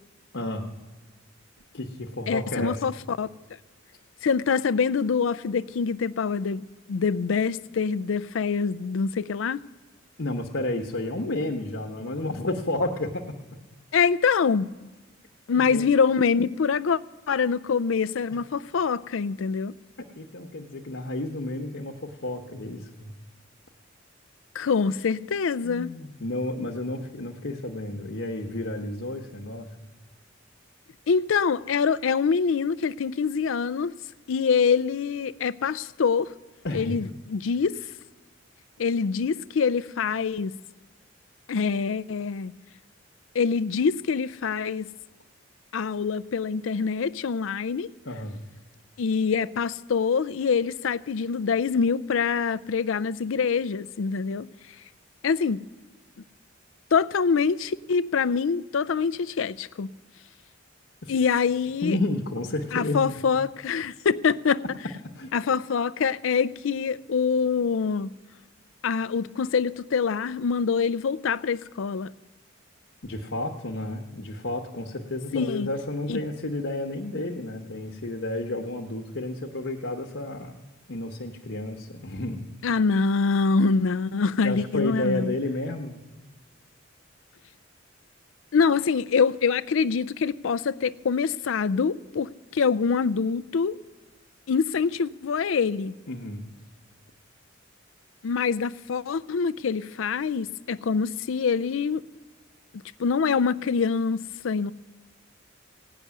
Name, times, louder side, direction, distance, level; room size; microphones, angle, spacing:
voice 1, 0.3-0.7 1.7-2.8 10.2-13.2 15.5-15.8 20.1-23.1 25.6-29.7 36.6-37.0 48.0-48.4 61.0-61.2 61.8-63.2 65.1-65.3 73.0-80.6 80.9-82.5 84.4-86.0 96.1-96.4, left 1 dB, 65° left, 1.1 m, -31 dB
voice 2, 2.3-3.3 4.2-9.6 13.9-14.7 15.5-17.0 17.3-19.8 24.5-25.9 31.1-33.9 34.3-36.3 36.7-37.8 38.8-40.6 41.5-42.5 43.3-44.9 45.7-47.9 49.0-54.5 55.2-55.6 56.9-59.9 61.1-62.0 62.7-64.6 65.3-68.1 68.8-72.1 75.3-75.7 76.1-76.2 82.6-85.4 88.5-93.8 94.5-95.9 98.2-102.0 102.7-104.7, left 5 dB, 80° left, 0.4 m, -25 dB
16.5 x 6.8 x 9.6 m
head